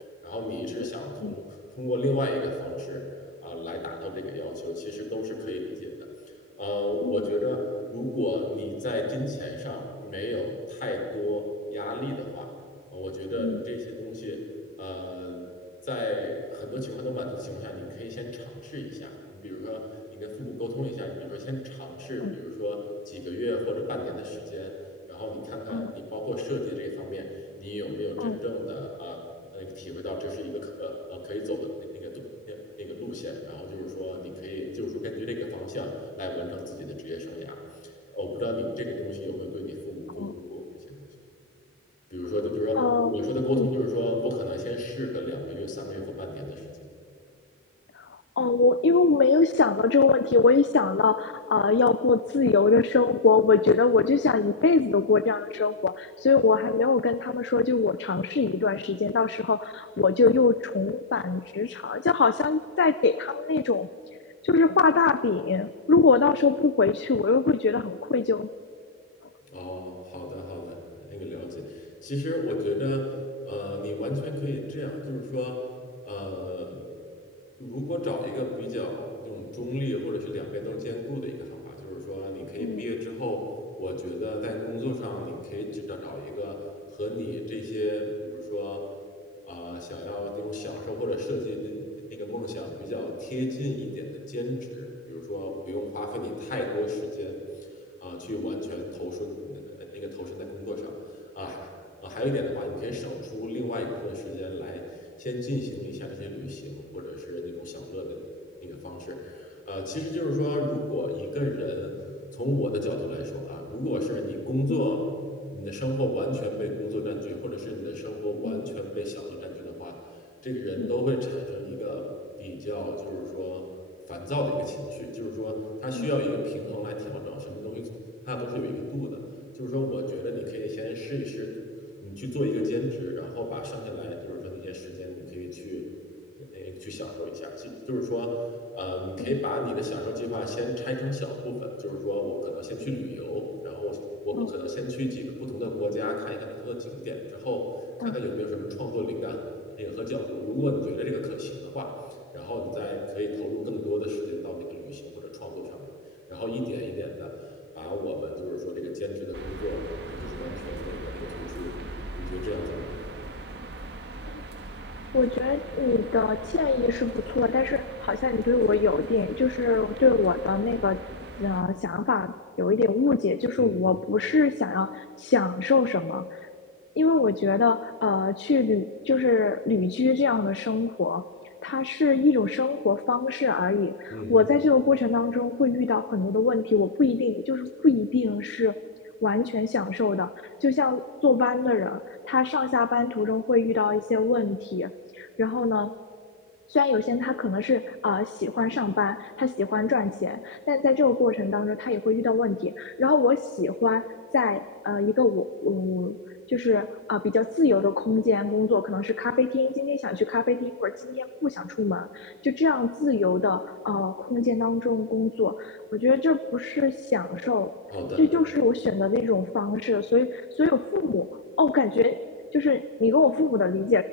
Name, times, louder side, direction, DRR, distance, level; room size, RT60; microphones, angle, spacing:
voice 1, 0.2-1.4 1.8-3.0 3.4-6.0 6.6-7.6 7.9-12.5 12.9-14.4 14.8-15.4 15.8-19.8 20.1-22.8 23.0-24.7 25.1-27.3 27.6-29.2 29.5-37.6 37.8-41.0 42.1-46.6 69.5-73.2 73.4-75.6 76.0-77.1 77.6-83.4 83.8-86.6 86.9-88.8 89.4-97.7 98.0-100.9 101.3-101.7 102.0-104.8 105.2-108.2 108.6-111.9 112.3-115.0 115.5-120.0 120.4-122.1 122.4-123.6 124.1-127.9 128.2-129.2 129.6-131.5 132.0-135.8 136.4-138.3 138.7-144.0 144.2-149.4 149.8-155.9 156.3-159.8 160.1-161.7 162.2-163.0 173.6-173.7 184.1-184.3 217.4-217.5 217.9-218.2, left 1 dB, 45° left, 2 dB, 4.6 m, -32 dB
voice 2, 42.8-43.1 43.6-43.7 47.9-63.9 64.4-68.5 82.6-82.8 114.7-114.8 118.4-118.6 120.8-120.9 125.9-126.1 139.3-139.4 144.4-144.5 148.0-148.2 165.1-171.0 171.4-176.4 177.0-181.2 181.6-188.7 189.2-190.3 190.6-195.9 196.7-204.1 204.3-206.2 206.5-217.7 218.2-221.3 221.6-222.2 222.5-224.0, left 4 dB, 65° left, 14 dB, 0.5 m, -23 dB
sound 1, 159.3-171.6, right 1 dB, 60° right, 2.0 m, -40 dB
29.0 x 26.5 x 5.5 m, 2.3 s
head